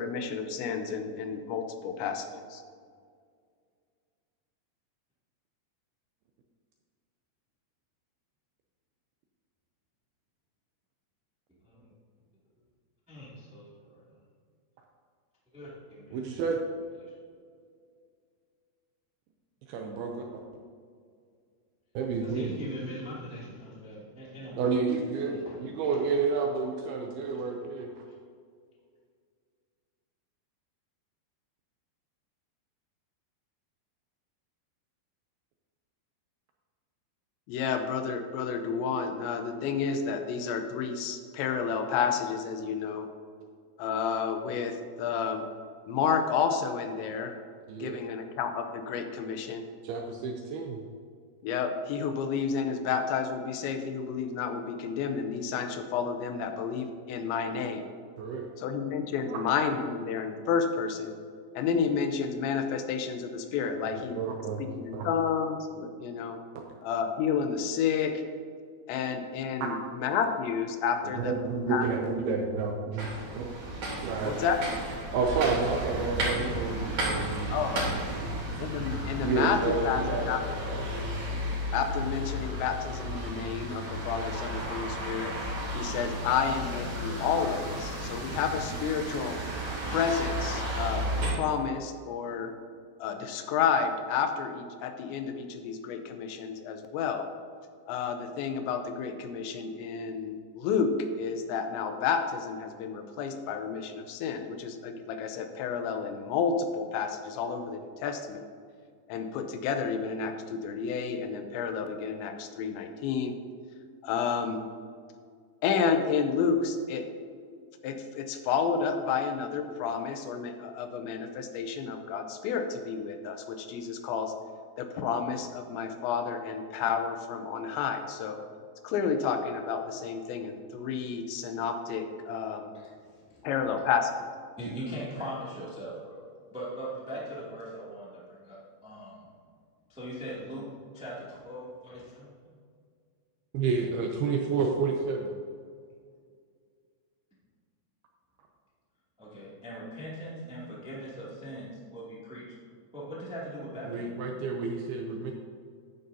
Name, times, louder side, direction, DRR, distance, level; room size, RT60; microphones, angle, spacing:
voice 1, 0.0-2.6 37.5-43.1 43.8-45.4 45.9-47.3 47.8-49.6 51.4-57.8 58.6-61.1 61.5-64.2 64.7-66.4 66.8-68.2 68.9-71.3 71.7-71.9 74.2-74.6 77.5-77.9 78.6-79.6 79.8-80.4 81.7-85.3 85.7-89.4 89.8-92.5 93.0-97.3 97.9-108.4 109.1-113.3 114.0-114.6 115.6-117.1 117.8-124.3 124.8-128.4 128.8-132.7 133.4-134.1, left 6 dB, 90° left, 6 dB, 3.0 m, -30 dB
voice 2, 13.1-14.1 15.5-16.3 22.2-24.7 25.2-25.7 28.0-28.1 132.7-133.4 134.6-136.2 136.5-139.3 139.9-140.7 140.9-142.3 149.2-152.4 152.9-154.2, equal, 10° right, -7 dB, 0.3 m, -41 dB
voice 3, 16.1-16.6 19.7-20.2 21.9-22.5 24.6-27.9 47.7-48.1 49.8-50.8 58.2-58.5 59.3-59.4 64.2-65.1 66.5-66.6 69.6-69.7 71.2-73.5 74.0-74.3 75.1-77.6 78.1-78.4 79.2-80.4 80.7-81.2 143.5-145.3 153.9-155.3, right 4 dB, 80° right, 2 dB, 2.3 m, -30 dB
sound 1, 73.0-91.3, equal, 45° right, 3.3 m, -33 dB
11.5 x 9.4 x 2.7 m, 2.1 s
omnidirectional pair, 5.1 m